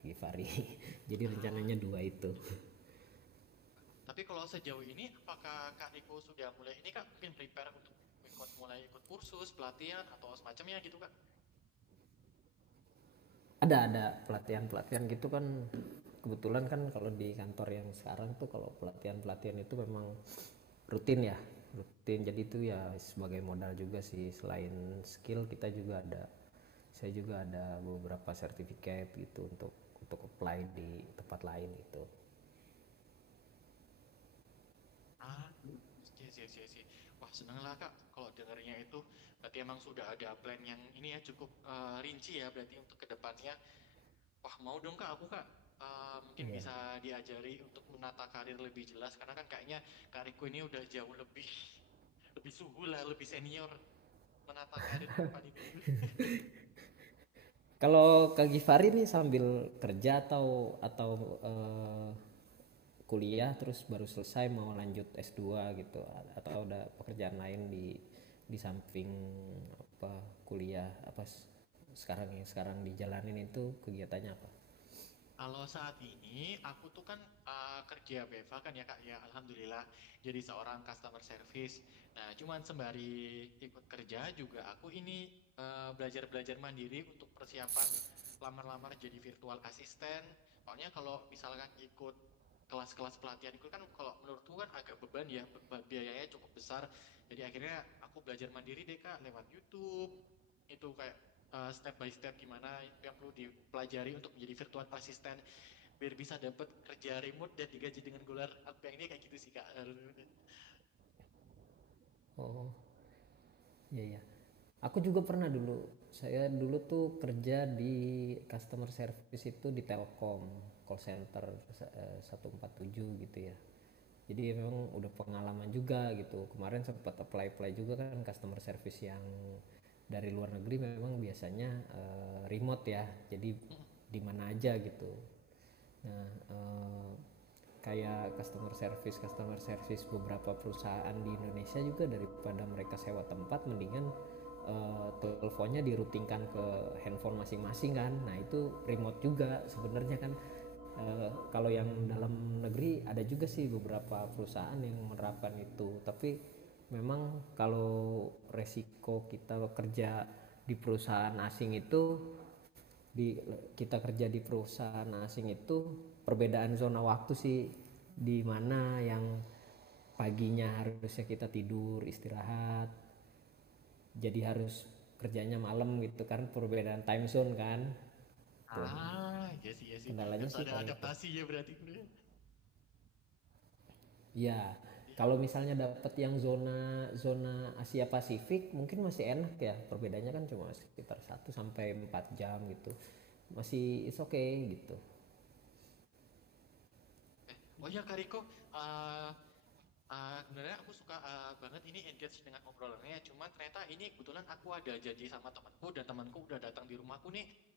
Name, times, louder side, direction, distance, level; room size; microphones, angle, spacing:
voice 1, 0.0-2.6 13.6-20.5 20.9-26.3 27.0-28.5 28.8-29.7 30.4-31.0 31.3-32.0 46.4-46.7 54.8-56.5 57.8-62.1 63.1-68.0 68.5-69.7 70.0-70.2 70.5-71.3 72.1-74.3 87.7-88.0 112.4-112.7 113.9-114.2 114.8-115.9 116.2-120.6 120.9-122.2 122.8-123.5 124.3-129.6 130.1-133.6 134.1-135.2 136.0-137.2 137.8-144.1 144.6-150.4 151.0-156.5 156.9-158.7 159.1-160.3 160.7-162.5 163.1-167.7 168.2-169.4 170.2-172.9 174.1-174.8 175.2-177.9 178.8-179.1 180.1-180.9 184.3-190.7 191.1-192.9 193.6-195.0, right 6 dB, 35° right, 0.5 m, -38 dB
voice 2, 1.2-1.7 4.1-7.8 8.4-11.1 35.2-42.8 43.2-44.0 44.4-45.5 45.8-51.8 52.2-53.8 54.5-55.1 55.7-56.1 75.4-85.3 85.6-92.1 92.7-97.8 98.1-100.1 100.8-101.2 101.5-110.8 133.7-133.9 178.7-182.1 185.1-185.2 197.5-199.6 200.1-205.5 205.8-207.5, left 12 dB, 75° left, 0.7 m, -48 dB
sound 1, 137.8-155.9, right 2 dB, 85° right, 4.1 m, -48 dB
28.5 x 15.5 x 3.0 m
cardioid pair, 90°, 30 cm